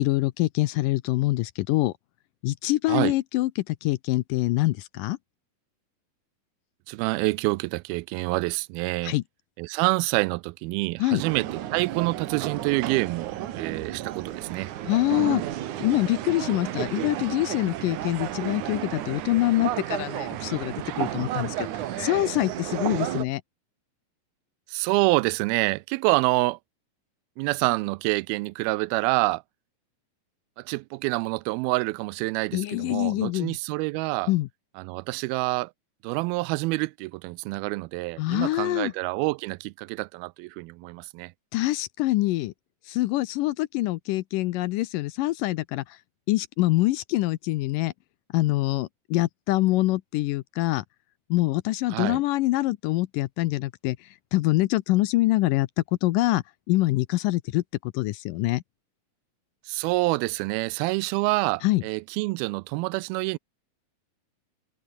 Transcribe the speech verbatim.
色々経験されると思うんですけど、一番はい。影響を受けた経験って何ですか？一番影響を受けた経験はですね、はい。え、さんさいの時にはい。初めて太鼓の達人というゲームを、ええ、したことですね。ああ、今びっくりしました。意外と人生の経験で一番影響を受けたって大人になってからのエピソードが出てくると思ったんですけど、さんさいってすごいですね。そうですね。結構あの、皆さんの経験に比べたらま、ちっぽけなものって思われるかもしれないですいえいえいえけども、いえいえ。後にそれが、うん。あの、私がドラムを始めるっていうことに繋がるので、今考ああ。えたら大きなきっかけだったなという風に思いますね。確かに。すごい、その時の経験があれですよね、さんさいだから、いしま、無意識のうちにね、あの、やったものっていうか、もう私はドはい。ラマーになると思ってやったんじゃなくて、多分ね、ちょっと楽しみながらやったことが、今に生かされてるってことですよね。そうですね、最初は、はい。ええ、近所の友達の家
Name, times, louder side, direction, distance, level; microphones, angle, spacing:
voice 1, 0.0-1.9 2.4-5.2 9.0-9.2 11.0-11.2 14.9-15.4 15.8-21.7 22.0-23.4 32.5-33.6 34.3-34.5 38.2-38.9 41.5-42.5 42.9-46.0 46.3-47.9 48.3-50.8 51.3-55.7 56.0-58.6 61.6-61.8, left 18 dB, 80° left, 2.1 m, -25 dB
voice 2, 6.9-9.1 9.6-14.7 24.7-26.6 27.4-29.4 30.6-34.3 34.8-35.7 36.0-41.3 51.9-52.2 59.7-63.4, right 23 dB, 90° right, 2.4 m, -27 dB
sound 1, 11.2-23.3, right 12 dB, 65° right, 2.5 m, -32 dB
omnidirectional pair, 4.2 m